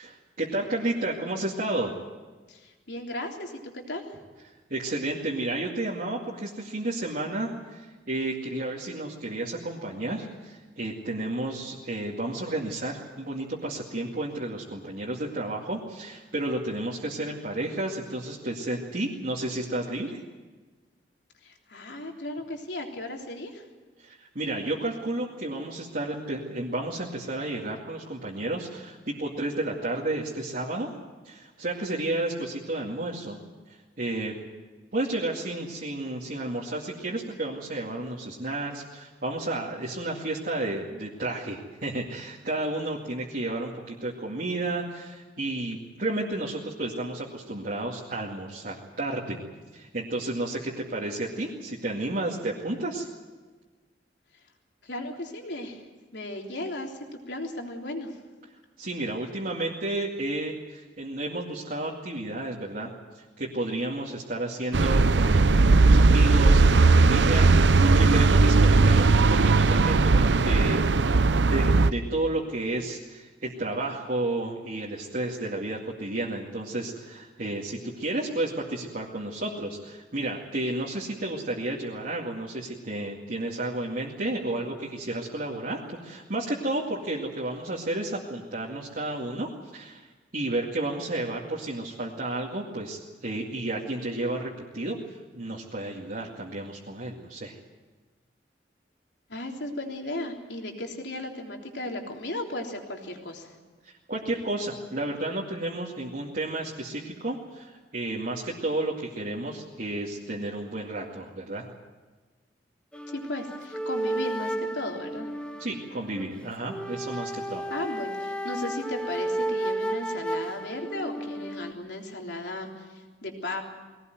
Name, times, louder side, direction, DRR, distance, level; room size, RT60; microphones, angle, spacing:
voice 1, 0.0-1.9 4.7-20.2 24.0-30.9 31.2-33.4 34.0-34.3 34.9-49.4 49.7-53.0 58.8-70.8 71.5-90.1 90.3-95.0 95.3-97.6 104.1-111.7 115.6-117.7, right 2 dB, 55° right, -4 dB, 2.3 m, -32 dB
voice 2, 2.5-4.2 21.4-23.6 51.4-51.8 54.8-55.8 56.1-58.2 99.3-103.6 113.1-115.3 117.7-123.7, left 1 dB, 85° left, 2 dB, 3.5 m, -36 dB
sound 1, 64.7-71.9, right 3 dB, 90° right, 0.7 m, -18 dB
sound 2, 112.9-121.7, right 1 dB, 5° left, 1.0 m, -33 dB
21.5 x 18.0 x 9.3 m, 1.3 s
head